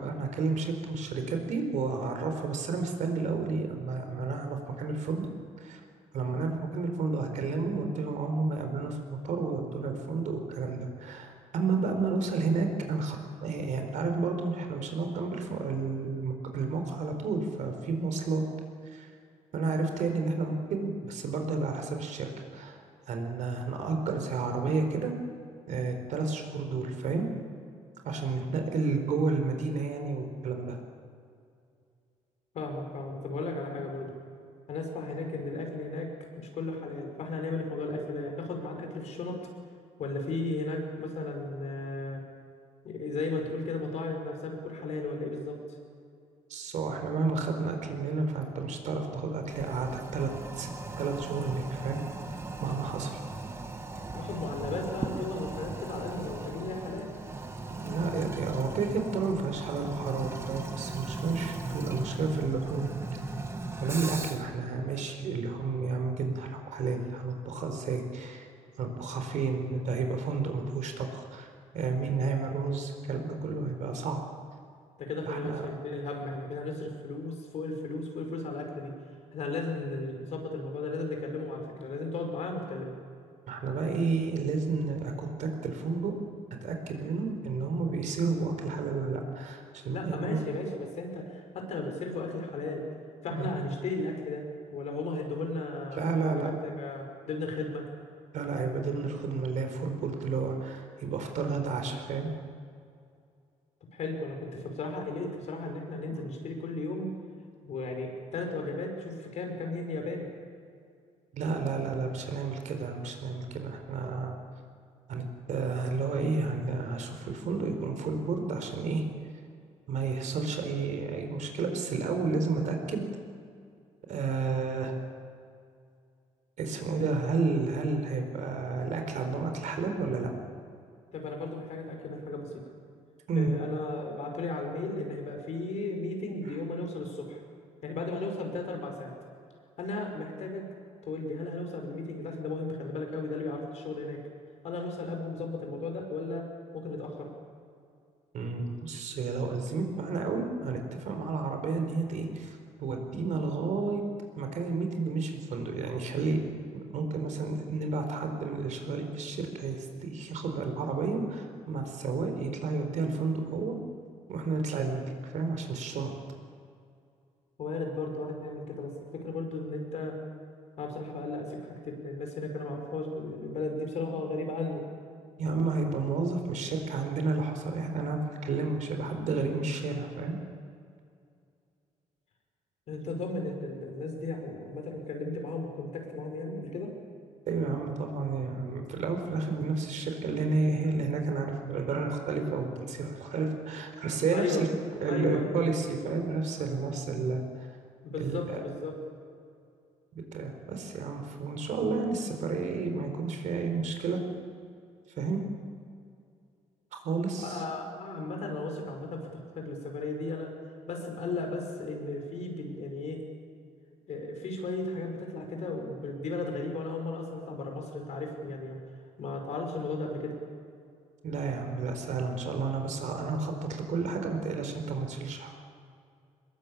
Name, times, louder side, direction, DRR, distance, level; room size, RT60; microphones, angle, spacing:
voice 1, 0.0-5.3 5.6-5.8 6.1-18.4 18.9-19.1 19.5-22.8 23.1-25.2 25.7-27.3 28.0-30.8 46.5-50.7 51.0-52.0 52.6-53.2 57.7-62.9 63.8-68.5 68.8-74.2 75.3-75.7 83.5-86.1 86.6-90.4 93.3-93.5 95.9-96.6 98.3-102.3 111.3-114.4 115.1-119.0 119.9-123.1 124.1-124.9 126.6-130.3 133.3-133.5 148.3-154.0 154.4-156.4 156.9-163.8 164.3-166.1 175.4-180.4 187.5-194.7 195.0-197.7 198.2-198.6 200.1-204.2 205.2-205.4 207.0-207.6 221.2-225.6, right 4 dB, 70° right, 5 dB, 4.4 m, -31 dB
voice 2, 32.5-34.1 34.7-36.1 36.4-39.4 40.0-42.2 42.8-45.6 54.1-57.1 75.0-78.9 79.3-82.9 89.9-92.9 93.2-97.8 103.9-107.1 107.6-110.3 131.1-132.5 133.4-137.4 137.8-139.1 139.8-140.7 141.1-144.2 144.6-146.5 146.7-147.3 167.6-170.2 170.8-174.9 182.9-186.9 194.3-194.7 195.1-195.7 198.0-199.0 207.4-209.2 209.5-210.5 210.9-213.2 214.1-218.8 219.2-220.4, left 3 dB, 55° left, 3 dB, 5.4 m, -35 dB
Toilet flush, 49.5-64.5, right 3 dB, 20° right, 1.5 m, -38 dB
26.0 x 21.5 x 8.6 m, 2.3 s
cardioid pair, 175°, 13 cm